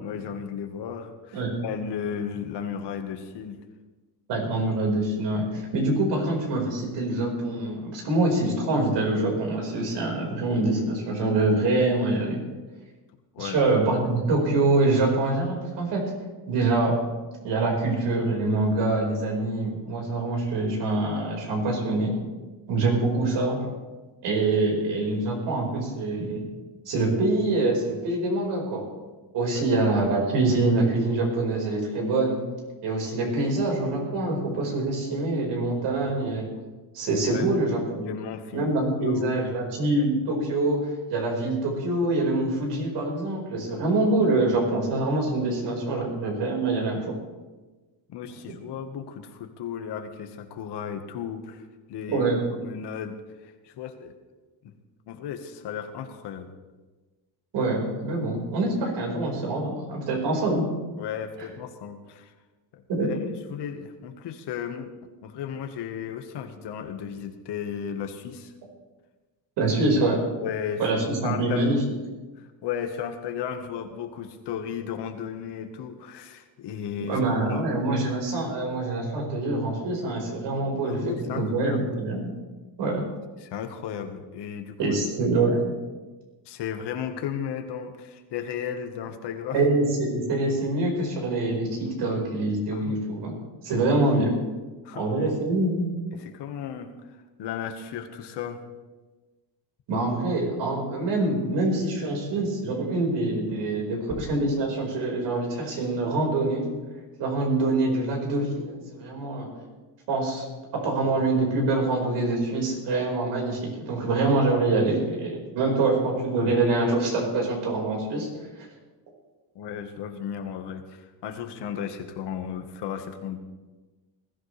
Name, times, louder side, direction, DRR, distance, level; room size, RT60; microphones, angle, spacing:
voice 1, 0.0-3.6 13.3-13.6 29.5-29.6 36.1-36.2 37.3-37.5 38.0-38.7 39.0-39.3 45.9-46.2 48.1-52.3 52.5-53.2 53.4-54.1 54.6-54.7 55.1-56.5 61.0-62.3 62.7-62.8 63.1-64.9 65.2-68.5 70.4-70.8 71.2-71.8 72.4-77.6 80.9-81.9 83.4-84.9 86.4-89.7 92.7-93.0 94.8-95.4 96.1-96.9 97.4-98.6 119.5-123.4, left 8 dB, 70° left, 6 dB, 1.6 m, -35 dB
voice 2, 4.3-12.4 13.4-16.1 16.5-17.0 17.4-22.2 22.7-23.7 24.2-26.4 26.9-28.9 29.3-32.4 32.8-36.5 36.9-38.1 38.5-47.2 52.1-52.5 57.5-60.7 62.9-63.1 69.6-70.2 70.8-71.8 77.1-82.4 82.8-83.1 84.8-85.6 89.5-93.4 93.6-94.4 94.9-95.9 99.9-106.7 107.2-109.5 110.1-110.4 110.7-118.3 118.6-118.7, right 2 dB, 75° right, -1 dB, 5.2 m, -25 dB
20.0 x 14.0 x 3.4 m, 1.2 s
cardioid pair, 135°, 42 cm